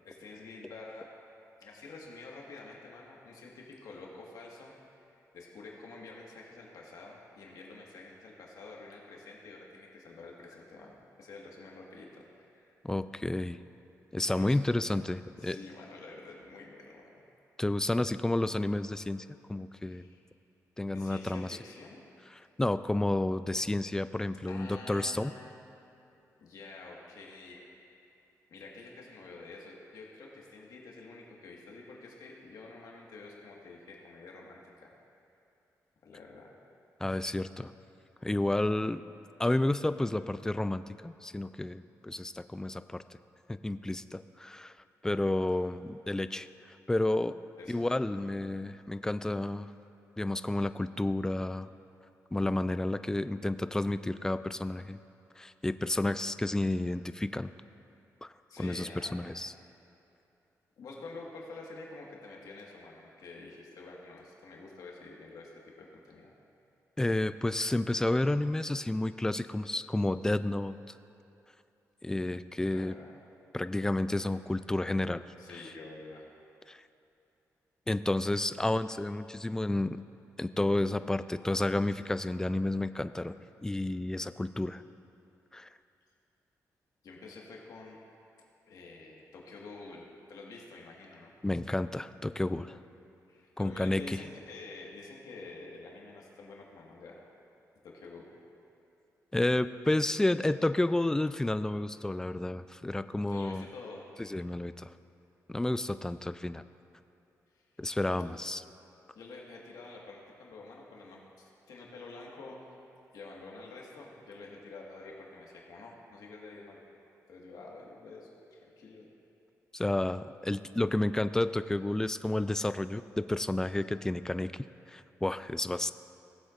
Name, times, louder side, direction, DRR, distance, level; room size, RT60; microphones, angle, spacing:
voice 1, 0.0-1.1 1.6-4.7 5.1-12.2 12.5-12.7 14.2-14.6 15.4-17.0 19.8-20.2 20.9-22.0 24.4-25.6 26.4-27.6 28.5-34.9 36.0-36.5 47.6-47.9 58.5-59.2 60.8-65.5 65.8-66.3 72.7-73.1 75.4-76.3 87.0-88.0 88.7-91.3 93.3-97.2 97.8-98.2 103.3-104.1 107.5-107.6 108.2-108.3 109.1-112.6 113.1-116.8 117.3-119.1, left 3 dB, 80° left, -2 dB, 1.6 m, -48 dB
voice 2, 12.8-13.6 14.1-15.6 17.6-20.0 20.8-21.6 22.6-25.3 37.0-37.7 38.2-39.0 39.4-43.0 43.5-44.7 45.0-47.4 47.7-49.7 50.2-51.7 52.3-55.0 55.4-57.5 58.2-58.3 58.6-59.5 67.0-70.8 72.0-72.9 73.5-75.2 76.7-76.8 77.9-80.0 80.4-83.3 83.6-84.8 85.5-85.7 91.4-92.8 93.6-94.2 99.3-103.6 104.2-104.9 105.5-106.6 107.8-108.6 119.7-125.9, left 1 dB, 10° left, 13 dB, 0.3 m, -31 dB
18.5 x 7.9 x 2.5 m, 2.8 s
cardioid pair, 80°, 6 cm